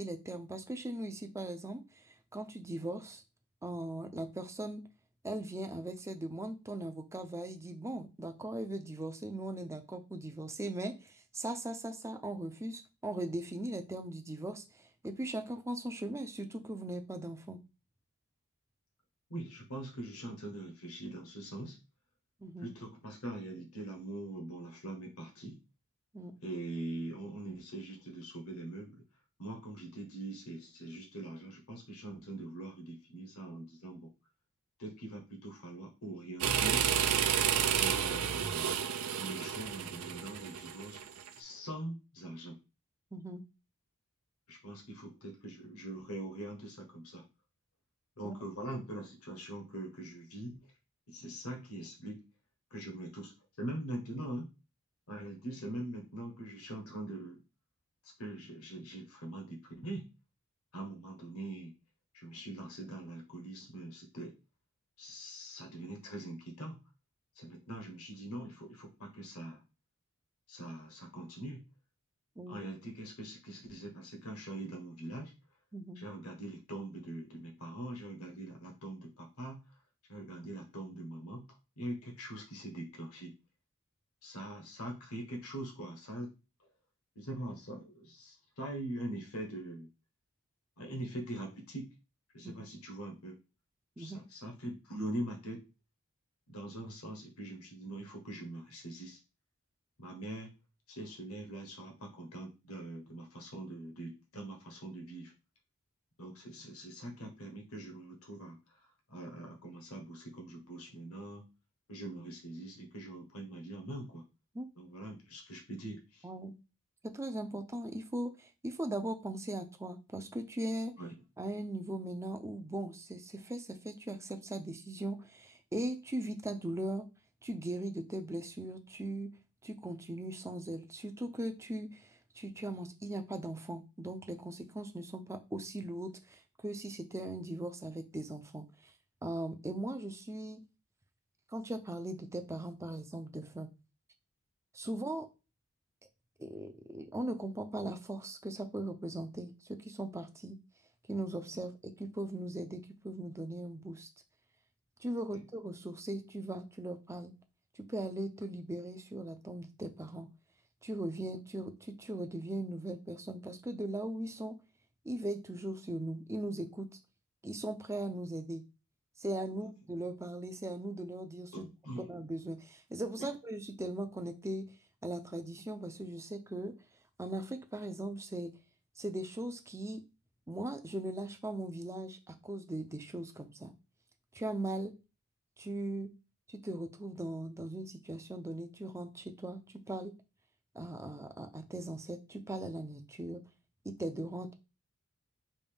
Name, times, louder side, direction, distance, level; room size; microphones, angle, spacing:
voice 1, 0.0-3.2 3.6-4.8 5.2-17.6 22.4-22.7 26.1-26.3 43.1-43.4 48.2-48.4 72.4-72.7 75.7-76.0 92.4-92.5 94.0-94.2 114.5-114.7 116.2-116.5 117.0-121.0 121.4-127.1 127.4-129.3 129.6-138.9 139.2-140.6 141.5-143.7 144.7-145.3 146.4-150.6 151.1-154.1 155.0-157.3 157.8-160.3 160.8-164.6 165.0-166.9 167.4-168.6 169.2-171.7 172.1-174.7 175.0-176.7 177.2-178.5 179.0-180.0 180.5-183.7 184.3-184.9 185.6-186.1 186.5-189.6 189.9-190.1 190.7-193.4 193.8-194.5, right 1 dB, 15° right, 0.5 m, -39 dB
voice 2, 19.3-21.8 22.6-25.6 26.4-29.0 29.4-34.1 34.8-36.9 37.7-38.8 39.2-41.0 41.4-42.6 44.5-47.3 48.2-50.7 51.1-52.2 52.7-53.3 53.6-54.5 55.1-57.4 58.2-60.1 60.7-61.7 62.1-64.4 65.0-66.8 67.3-69.6 70.5-71.6 72.5-75.3 75.9-79.6 80.1-81.4 81.8-83.3 84.2-86.3 87.1-89.9 90.8-91.9 92.3-93.3 94.0-95.6 96.5-99.2 100.0-100.5 100.9-105.3 106.2-108.6 109.1-111.5 111.9-114.2 114.8-116.3 121.0-121.1 155.3-155.4 171.5-172.1 173.2-173.3, right 1 dB, 75° left, 1.3 m, -43 dB
sound 1, 36.4-41.3, right 8 dB, 75° right, 0.5 m, -31 dB
5.3 x 2.6 x 3.5 m
head